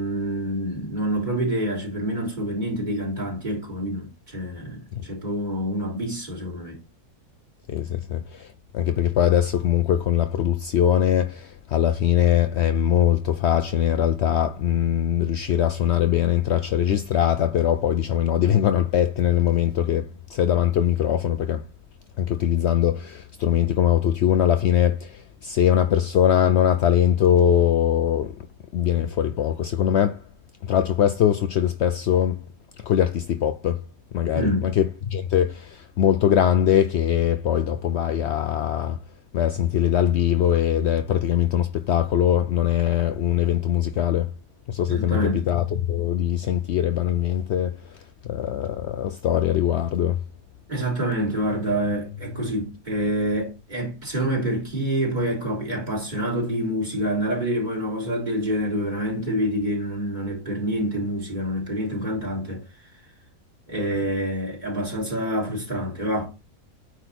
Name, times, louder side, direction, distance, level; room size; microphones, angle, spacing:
voice 1, 0.0-6.8 34.3-34.7 44.9-45.4 50.7-62.6 63.7-66.3, right 1 dB, 25° right, 3.4 m, -27 dB
voice 2, 7.7-8.5 8.7-21.7 22.2-28.4 28.7-30.2 30.6-32.4 32.9-33.8 34.1-39.0 39.3-44.3 44.7-47.8 48.2-50.2, left 10 dB, 80° left, 0.6 m, -22 dB
9.0 x 3.9 x 4.2 m
omnidirectional pair, 1.7 m